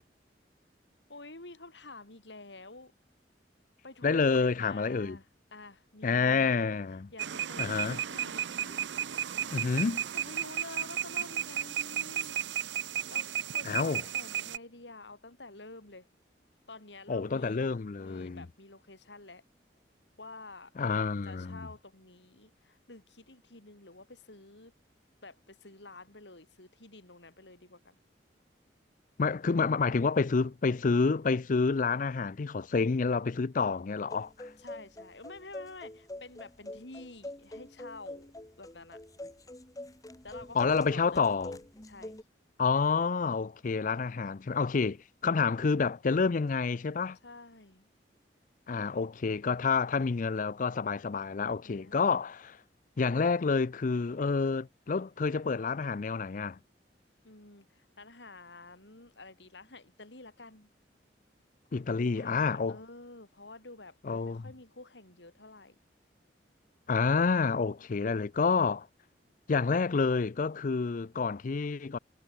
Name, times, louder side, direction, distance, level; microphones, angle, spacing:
voice 1, 1.1-2.9 3.8-6.8 7.1-8.8 10.1-12.4 13.1-16.1 16.7-19.4 20.2-24.7 25.2-27.9 34.6-38.3 38.6-39.0 40.2-41.6 41.8-42.2 47.2-47.9 51.6-52.2 57.2-60.7 62.0-65.7, left 2 dB, 80° left, 5.1 m, -49 dB
voice 2, 4.0-5.2 6.0-7.1 7.6-8.0 9.5-10.0 13.7-14.0 17.1-18.4 20.8-21.7 29.2-34.5 40.5-41.5 42.6-47.2 48.7-52.6 53.0-56.6 61.7-62.8 64.0-64.4 66.9-68.9 69.5-72.0, left 4 dB, 50° left, 0.5 m, -28 dB
sound 1, 7.2-14.6, right 10 dB, 85° right, 0.6 m, -34 dB
sound 2, 34.1-42.2, left 1 dB, 20° left, 1.7 m, -45 dB
head